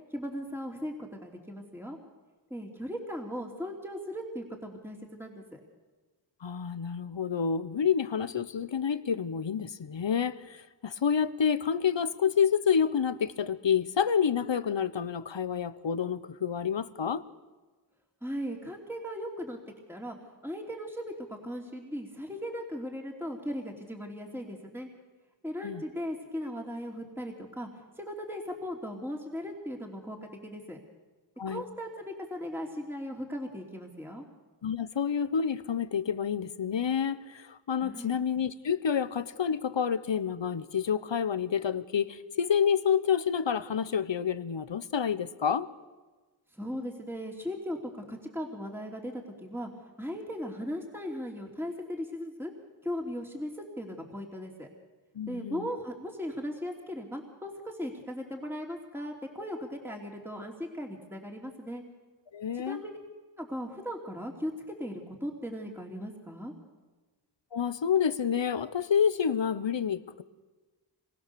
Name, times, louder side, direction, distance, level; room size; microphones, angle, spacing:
voice 1, 0.1-2.0 2.5-5.4 18.2-19.6 19.9-20.2 20.4-24.9 25.4-27.7 28.0-30.2 30.4-30.8 31.5-34.2 37.8-38.2 46.5-49.7 50.0-52.5 52.8-54.7 55.3-61.8 62.7-63.0 63.4-64.5 64.8-66.5, equal, 5° right, 3.0 m, -38 dB
voice 2, 6.4-17.2 25.6-25.8 31.4-31.6 34.6-45.7 55.1-55.7 62.3-62.8 67.5-70.2, left 7 dB, 80° left, 1.0 m, -28 dB
26.0 x 22.0 x 6.9 m
wide cardioid pair, 55°, 43 cm